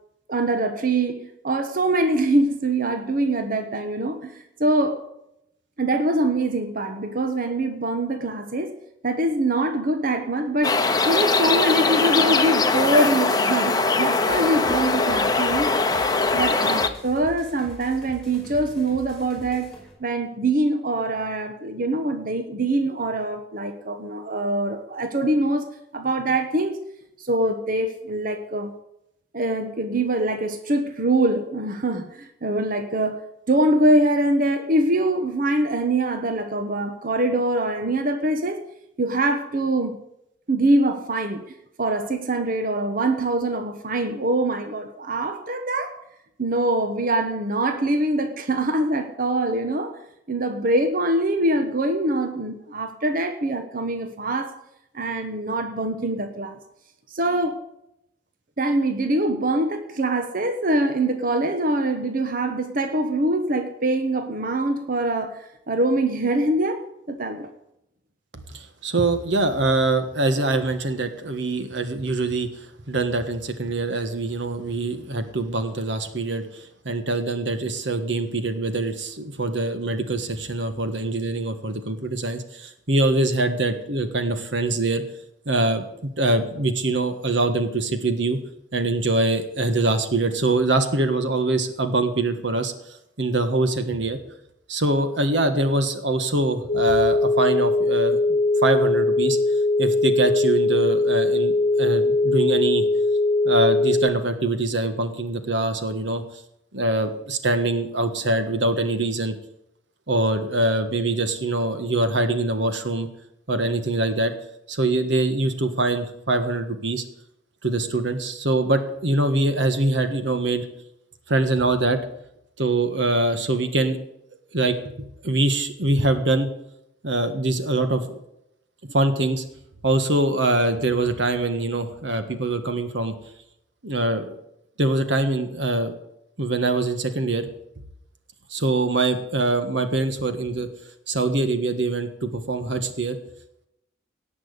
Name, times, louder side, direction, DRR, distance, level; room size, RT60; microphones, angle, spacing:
voice 1, 0.3-5.0 5.8-8.8 9.0-19.7 20.0-25.7 25.9-26.8 27.2-28.7 29.3-33.2 33.5-38.6 39.0-40.0 40.5-41.4 41.8-45.9 46.4-49.9 50.3-54.5 54.9-56.6 57.1-57.6 58.6-67.5, right 1 dB, 50° right, 7 dB, 1.2 m, -24 dB
sound 1, 10.6-16.9, left 3 dB, 20° left, 0.9 m, -21 dB
sound 2, 14.3-19.9, equal, 5° left, 4.5 m, -44 dB
voice 2, 68.5-85.0 85.4-85.8 86.2-88.4 88.7-92.7 93.2-94.2 94.7-99.4 99.8-101.5 101.8-102.8 103.4-106.2 106.7-109.3 110.1-113.1 113.5-114.3 114.7-117.0 117.6-120.6 121.3-122.0 122.6-124.0 124.5-126.5 127.0-128.2 128.9-129.4 129.8-133.1 133.8-134.4 134.8-135.9 136.4-137.5 138.5-140.7 141.1-143.2, right 2 dB, 75° right, 9 dB, 1.5 m, -23 dB
sound 3, 96.7-104.1, left 2 dB, 40° left, 1.4 m, -20 dB
18.0 x 6.1 x 8.2 m, 0.80 s
head